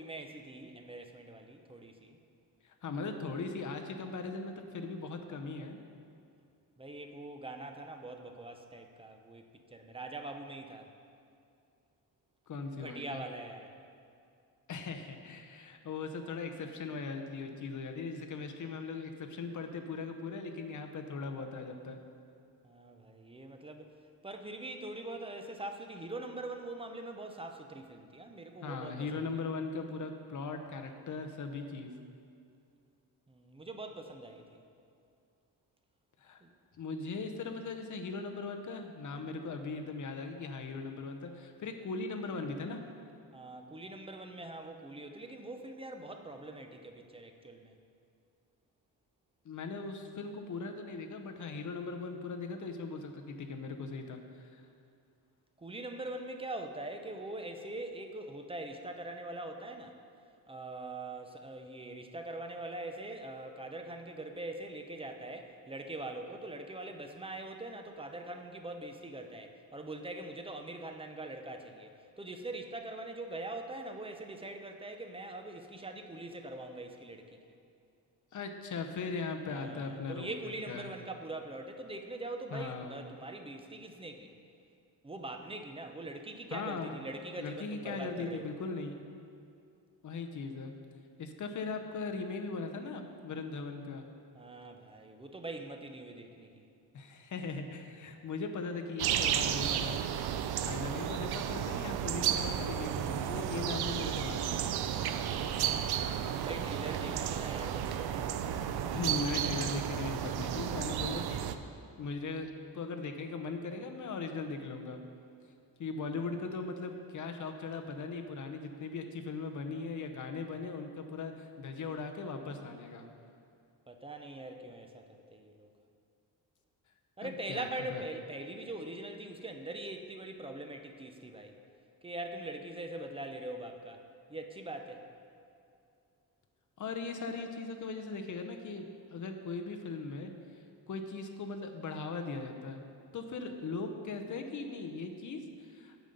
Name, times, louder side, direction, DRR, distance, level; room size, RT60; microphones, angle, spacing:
voice 1, 0.0-2.2 6.8-9.4 9.7-10.9 12.8-13.7 22.6-23.9 24.2-29.3 33.3-34.6 36.4-36.5 43.3-47.7 55.6-59.9 60.5-71.9 72.2-77.4 79.5-84.3 85.0-88.5 94.4-96.7 106.4-108.9 116.1-116.2 123.9-125.7 127.2-131.6 132.0-134.0 134.3-135.1, right 2 dB, 15° right, 5 dB, 0.4 m, -43 dB
voice 2, 2.6-5.8 12.5-13.2 14.7-22.0 28.6-31.9 36.2-36.4 36.8-42.8 49.4-54.6 78.3-80.3 80.7-80.9 82.5-83.0 86.5-87.0 87.4-89.0 90.0-90.7 91.2-94.1 96.9-100.0 100.7-104.7 105.0-105.3 108.9-111.4 112.0-115.0 115.8-123.1 127.2-128.0 136.8-142.8 143.1-146.0, left 4 dB, 45° left, 5 dB, 0.7 m, -39 dB
sound 1, 99.0-111.6, right 9 dB, 65° right, 0.5 m, -33 dB
9.1 x 6.9 x 5.1 m, 2.5 s
wide cardioid pair, 160°, 41 cm